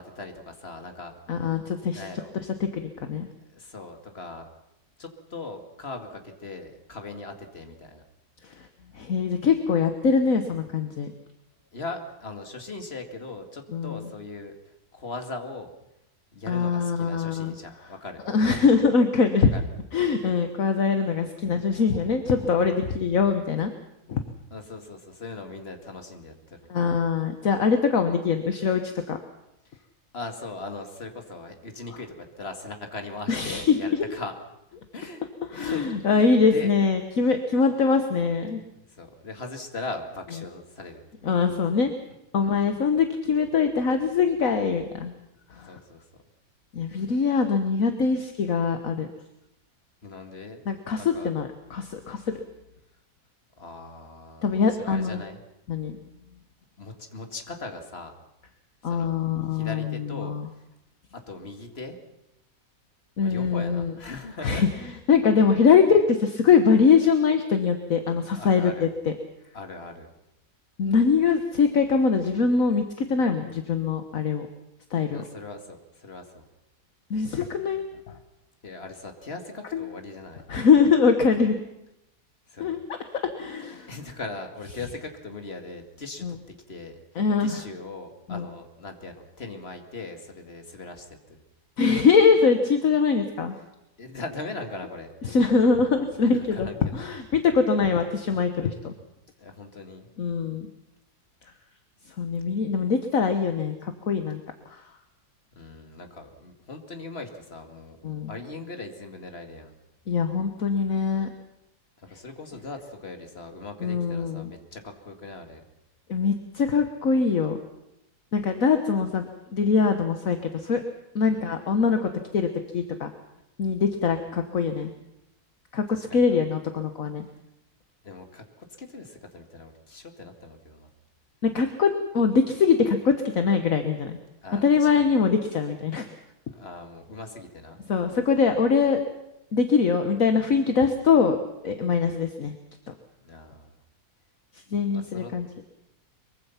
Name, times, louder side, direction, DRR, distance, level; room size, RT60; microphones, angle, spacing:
voice 1, 0.0-1.1 1.9-2.3 3.5-4.5 5.0-8.0 11.7-14.5 14.9-15.7 16.3-18.3 19.5-19.7 20.2-20.4 24.5-26.6 29.6-29.9 30.1-34.3 34.9-35.2 35.5-36.7 38.8-41.5 42.4-42.6 45.7-46.0 50.0-50.6 50.9-51.3 53.6-55.4 56.8-58.1 58.8-59.1 59.5-60.7 61.1-62.0 63.2-64.7 65.8-65.9 68.4-68.9 69.5-70.1 75.1-76.5 78.6-80.5 82.5-82.8 83.9-86.2 86.7-91.4 94.0-95.1 96.3-96.8 99.4-100.1 105.6-108.0 108.3-109.7 112.0-115.6 120.3-120.4 121.3-121.4 124.1-124.2 125.9-126.4 128.0-130.9 134.4-135.1 136.5-137.8 142.0-142.2 143.2-143.7 144.9-145.3, left 3 dB, 40° left, 5 dB, 2.4 m, -39 dB
voice 2, 1.3-2.0 2.7-3.3 8.4-8.7 8.9-11.1 13.7-14.1 16.5-17.5 18.3-19.5 19.9-23.7 24.1-24.2 26.7-29.2 33.3-34.0 35.5-38.6 41.2-41.9 42.3-45.1 45.5-45.7 46.7-49.1 50.7-52.4 54.4-55.2 55.7-56.0 58.8-60.5 63.2-63.9 64.4-69.1 70.8-74.5 74.9-75.2 77.1-78.2 79.7-79.9 80.5-81.6 82.6-82.8 83.4-83.9 86.2-86.4 87.2-87.6 88.3-88.4 91.8-93.6 95.2-98.9 100.2-100.7 102.1-104.4 104.7-104.9 108.0-108.3 110.1-111.3 113.8-114.5 116.1-117.6 118.3-120.8 121.2-123.1 123.6-124.9 125.7-125.8 126.1-127.3 131.4-134.2 134.6-136.1 137.9-139.0 139.5-141.4 141.6-142.6 144.5-145.5, left 5 dB, 60° left, 7 dB, 1.6 m, -23 dB
23.0 x 23.0 x 5.8 m, 0.86 s
omnidirectional pair, 1.7 m